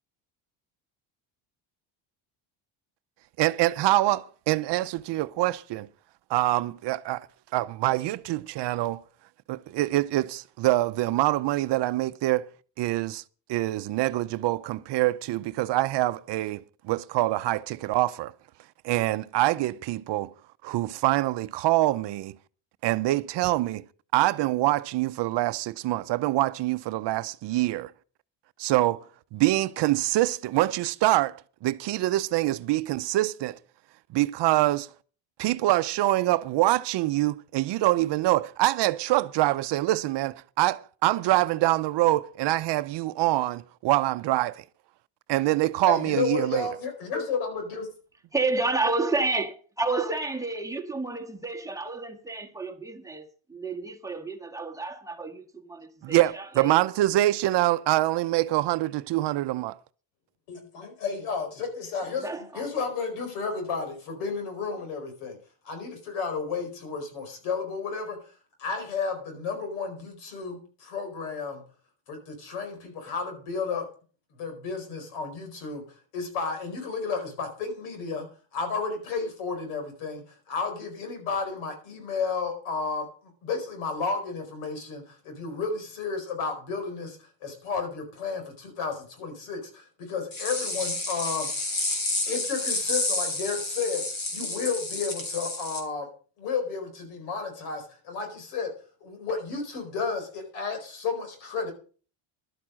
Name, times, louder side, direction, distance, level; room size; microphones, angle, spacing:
voice 1, 3.4-5.9 6.3-7.3 7.5-9.0 9.5-12.5 12.8-13.2 13.5-18.3 18.8-20.3 20.6-22.3 22.8-23.8 24.1-27.9 28.6-29.0 29.3-33.6 34.1-34.9 35.4-44.6 45.3-46.7 56.0-59.8, right 16 dB, 60° right, 0.7 m, -25 dB
voice 2, 45.9-47.9 60.5-65.4 65.6-68.2 68.6-71.6 72.1-73.8 74.4-75.8 76.1-78.3 78.5-83.1 83.4-91.5 92.3-94.0 94.3-96.1 96.4-98.7 99.0-101.7, left 5 dB, 85° left, 4.8 m, -32 dB
voice 3, 48.3-53.2 53.5-56.7 62.2-62.6, right 3 dB, 5° right, 1.6 m, -30 dB
sound 1, 90.3-95.8, left 2 dB, 40° left, 4.0 m, -30 dB
12.0 x 8.4 x 6.3 m
cardioid pair, 115°, 49 cm